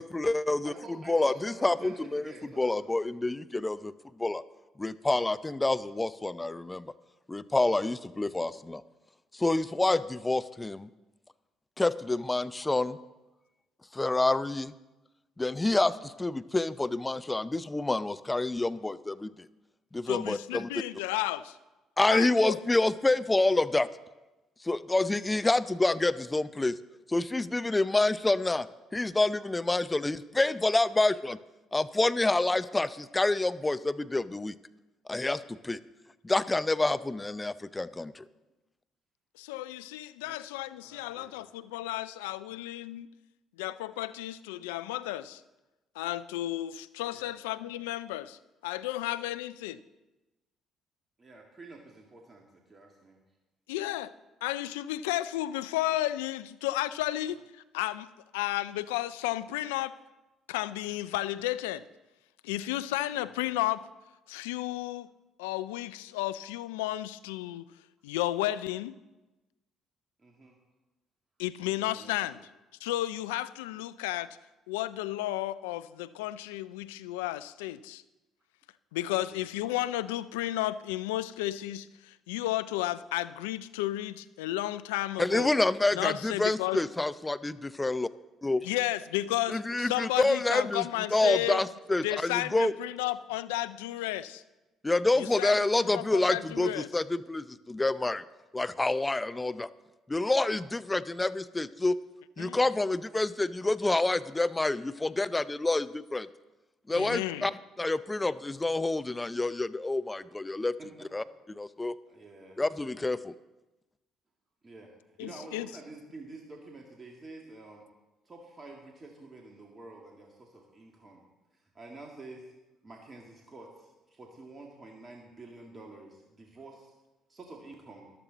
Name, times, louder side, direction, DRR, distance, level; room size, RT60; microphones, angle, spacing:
voice 1, 0.0-0.7 1.1-2.2 2.6-4.4 4.8-6.9 7.3-8.8 9.3-10.9 11.8-13.0 13.9-14.7 15.4-19.5 19.9-20.7 22.0-23.9 24.6-26.8 27.1-28.7 28.9-31.4 31.7-34.5 35.1-35.8 36.2-38.2 85.2-88.1 88.4-88.7 89.5-92.7 94.8-98.2 98.5-99.7 100.1-102.0 102.4-106.3 106.9-110.7 111.1-111.2 111.6-111.9 112.6-113.3, left 2 dB, 20° left, 15 dB, 0.5 m, -28 dB
voice 2, 0.6-3.0 40.2-40.4 40.8-41.4 47.1-47.4 51.2-53.2 63.2-63.3 70.2-70.6 71.8-72.1 79.1-79.7 110.6-111.3 112.1-112.6 114.6-114.9 115.2-117.8 118.3-121.2 121.7-122.5 122.8-126.9 127.3-128.1, right 2 dB, 30° right, 0 dB, 2.1 m, -49 dB
voice 3, 20.1-21.6 22.1-22.6 39.4-43.1 43.6-45.4 46.0-49.8 53.7-54.1 54.4-59.9 60.5-61.8 62.4-63.8 64.3-65.1 65.4-67.7 68.0-69.0 71.4-72.4 72.8-74.3 74.7-78.0 78.9-85.5 85.9-86.8 88.6-91.6 92.0-94.4 95.2-96.9 102.4-102.6 106.9-107.5 115.2-115.7, left 15 dB, 80° left, 15 dB, 0.4 m, -33 dB
13.5 x 11.5 x 4.0 m, 1.1 s
hypercardioid pair, 55°, 0 cm